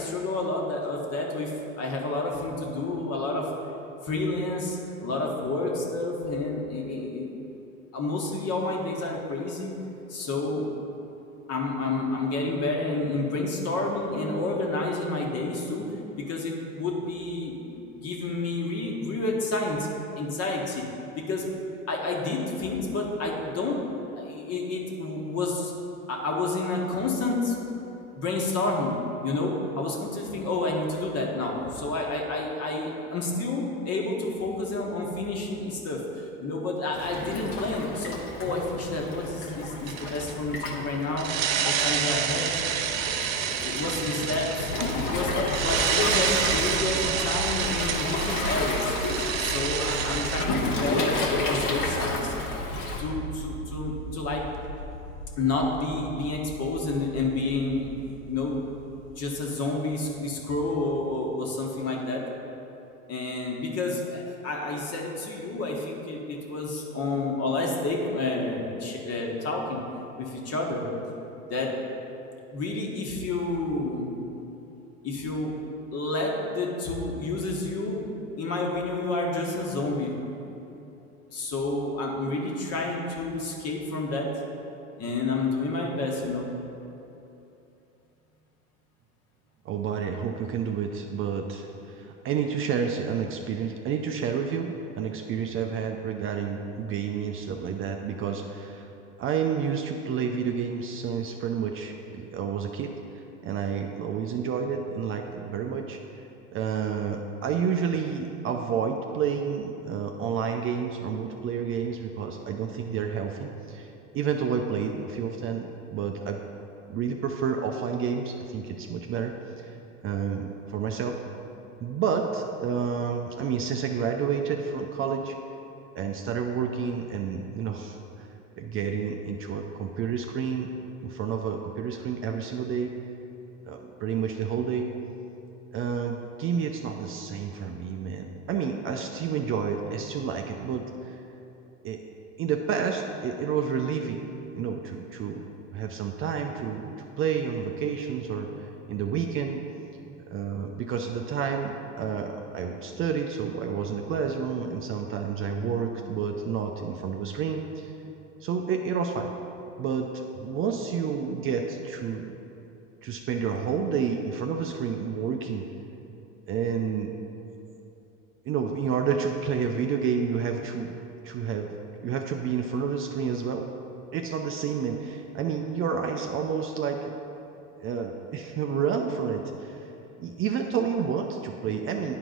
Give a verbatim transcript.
struggle a lot that, of that with, I have a lot of things to do, a lot of freelance, a lot of work stuff, and, and, and mostly all my days are crazy, so I'm, I'm, I'm getting better in, in brainstorming and organizing my days too, because it would be giving me real, real anxiety, because I, I did things, but I don't, it, it was, I was in a constant brainstorming, you know, I was constantly thinking, oh, I need to do that now, so I, I, I, I I'm still able to focus on, on finishing stuff, you know, but I, I didn't plan, so, oh, I finished that, what is, is, is the best for me to do right now, I kind of ahead, it wasn't the steps, it was not, it was getting to do every time in different areas, so I'm trying to to, to, to like, not be being exposed and, and being, you know, just a zombie scroll or, or, or something like that. And because I, I said it to you, I think it, it was on our last day uh, uh, talking with each other, that really if you if you let the tool uses you, in my opinion, you are just a zombie. So I'm really trying to escape from that, and I'm doing my best, you know. Oh buddy, I hope you can do it, but I need to share an experience. I need to share with you an experience I've had regarding gaming and stuff like that, because I'm used to play video games since pretty much I was a kid, and I always enjoyed it and liked it very much. Uh, I usually avoid playing uh, online games or multiplayer games because I don't think they're healthy, even though I played a few of them, but I really prefer offline games. I think it's much better um, for myself. But uh, I mean, since I graduated from college and started working and, you know, getting into a computer screen, in front of a computer screen every single day, uh, pretty much the whole day, uh, gaming, it's not the same for me, man. I mean, I still enjoy it, I still like it, but it, in the past, it, it was relieving, you know, to, to have some time to, to play on vacations or in the weekend, uh, because at the time uh, I studied, so I was in the classroom, and sometimes I worked, but not in front of a screen, so it, it was fine. But once you get to to spend your whole day in front of a screen working, and, you know, in order to play a video game, you have to to have you have to be in front of the screen as well. It's not the same, man. I mean, your eyes almost like uh, run from it, even though you want to play. I mean,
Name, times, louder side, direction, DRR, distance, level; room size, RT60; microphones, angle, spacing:
voice 1, 0.0-3.5 4.0-7.2 7.9-9.8 10.1-10.6 11.5-15.9 16.2-19.9 20.2-20.8 21.2-21.4 21.9-23.8 24.1-25.7 26.1-27.5 28.1-29.0 29.2-41.3 41.6-42.5 43.4-48.9 49.4-52.3 53.0-54.5 55.4-57.9 58.3-58.6 59.2-62.2 63.1-69.8 70.2-70.8 71.5-71.7 72.5-74.1 75.0-75.5 75.9-78.1 78.4-80.1 81.3-84.3 85.0-86.5, left 2 dB, 40° left, 0 dB, 1.4 m, -29 dB
Waves surf, 36.9-53.0, left 2 dB, 55° left, 1.2 m, -32 dB
sound 1, 39.9-40.3 41.2-50.5, right 8 dB, 80° right, 0.6 m, -29 dB
sound 2, 44.6-60.2, equal, 85° left, 0.8 m, -38 dB
voice 2, 89.7-98.9 99.2-106.0 106.5-116.4 116.9-119.8 120.0-121.2 121.8-125.4 125.9-128.3 128.6-130.7 131.0-133.0 133.6-134.9 135.7-141.2 141.8-142.0 142.4-144.3 144.5-149.6 150.3-157.9 158.4-159.3 159.8-162.3 163.0-165.7 166.5-167.1 168.4-171.0 171.2-171.8 172.0-173.7 174.1-177.2 177.8-179.9 180.2-182.2, right 7 dB, 35° right, 3 dB, 0.5 m, -30 dB
10.5 x 4.5 x 3.9 m, 2.9 s
hypercardioid pair, 80°, 40 cm